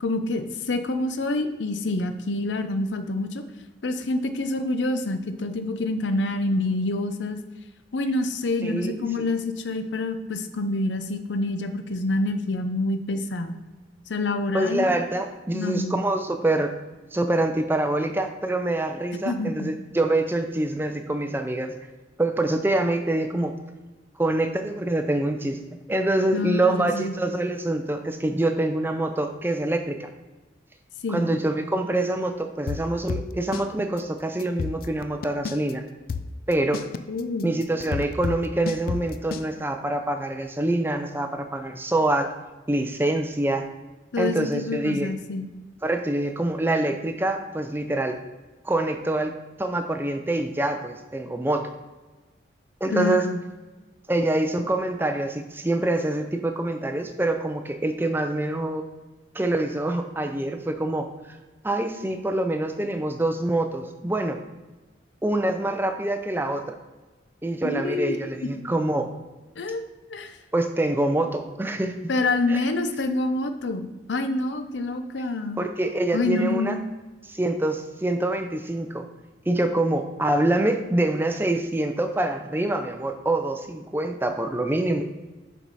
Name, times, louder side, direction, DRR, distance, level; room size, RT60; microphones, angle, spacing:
voice 1, 0.0-3.4 3.8-7.4 7.9-13.6 14.1-14.9 15.5-16.0 19.2-19.7 26.3-27.1 31.0-31.3 37.1-37.5 44.1-45.5 52.9-53.4 67.6-68.2 69.6-70.4 72.1-75.6 76.1-76.8, left 2 dB, 85° left, 8 dB, 0.7 m, -27 dB
voice 2, 8.6-8.9 14.5-16.7 17.1-21.7 22.2-23.5 24.2-25.6 25.9-30.1 31.1-35.8 36.5-36.8 37.4-42.3 42.7-43.7 44.2-45.1 45.8-48.2 48.6-49.3 49.6-51.7 52.8-53.3 54.1-58.8 59.3-61.1 61.6-64.4 65.2-66.8 67.4-69.1 70.5-71.9 72.5-72.6 75.6-76.8 77.3-79.1 79.5-85.1, right 1 dB, 10° right, 6 dB, 0.5 m, -25 dB
Spiffy Spank, 32.7-33.7 34.0-34.1 34.4-35.7 36.1-39.5, left 5 dB, 55° left, 0.3 m, -30 dB
7.1 x 4.7 x 4.1 m, 1.2 s
head